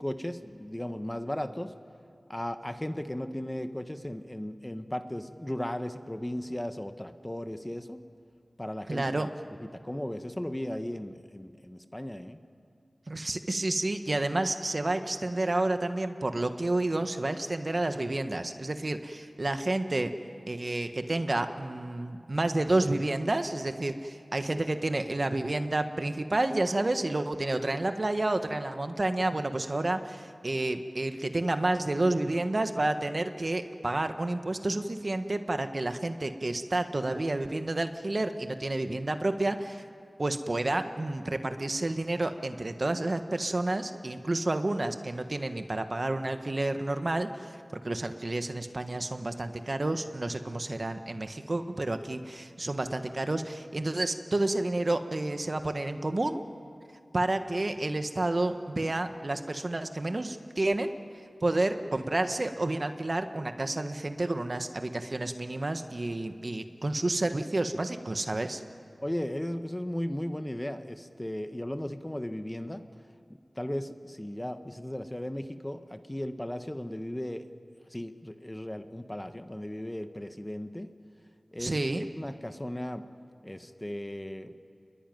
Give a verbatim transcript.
coches, digamos, más baratos, a, a gente que no tiene coches en, en, en partes rurales y provincias o tractores y eso, para la gente. Claro. ¿Cómo ves? Eso lo vi ahí en, en, en España, ¿eh? Sí, sí, sí, y además se va a extender ahora también, por lo que he oído, se va a extender a las viviendas. Es decir, la gente eh, que tenga mm, más de dos viviendas, es decir, hay gente que tiene la vivienda principal, ya sabes, y luego tiene otra en la playa, otra en la montaña. Bueno, pues ahora eh, el que tenga más de dos viviendas va a tener que pagar un impuesto suficiente para que la gente que está todavía viviendo de alquiler y no tiene vivienda propia, pues pueda repartirse el dinero entre todas esas personas, incluso algunas que no tienen ni para pagar un alquiler normal, porque los alquileres en España son bastante caros, no sé cómo serán en México, pero aquí son bastante caros. Y entonces todo ese dinero eh, se va a poner en común para que el Estado vea las personas que menos tienen poder comprarse o bien alquilar una casa decente con unas habitaciones mínimas y, y con sus servicios básicos, ¿sabes? Oye, eso, eso es muy, muy buena idea. Este, y hablando así como de vivienda, tal vez si ya visitas de la Ciudad de México, aquí el palacio donde vive, sí, es real, un palacio donde vive el presidente, es sí. una casona, este,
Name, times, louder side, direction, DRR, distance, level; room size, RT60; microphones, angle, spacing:
voice 1, 0.0-1.7 2.3-8.0 8.6-9.1 9.6-12.4 69.0-72.8 73.5-77.4 77.9-80.9 81.5-81.8 82.2-83.1 83.4-84.6, left 1 dB, 15° left, 8 dB, 1.3 m, -36 dB
voice 2, 8.9-9.3 13.1-20.1 20.5-39.8 40.2-47.5 47.8-56.4 57.1-60.9 61.4-68.6 81.6-82.1, right 2 dB, 45° right, 7 dB, 1.5 m, -30 dB
28.5 x 22.0 x 9.3 m, 2.3 s
wide cardioid pair, 55°, 0 cm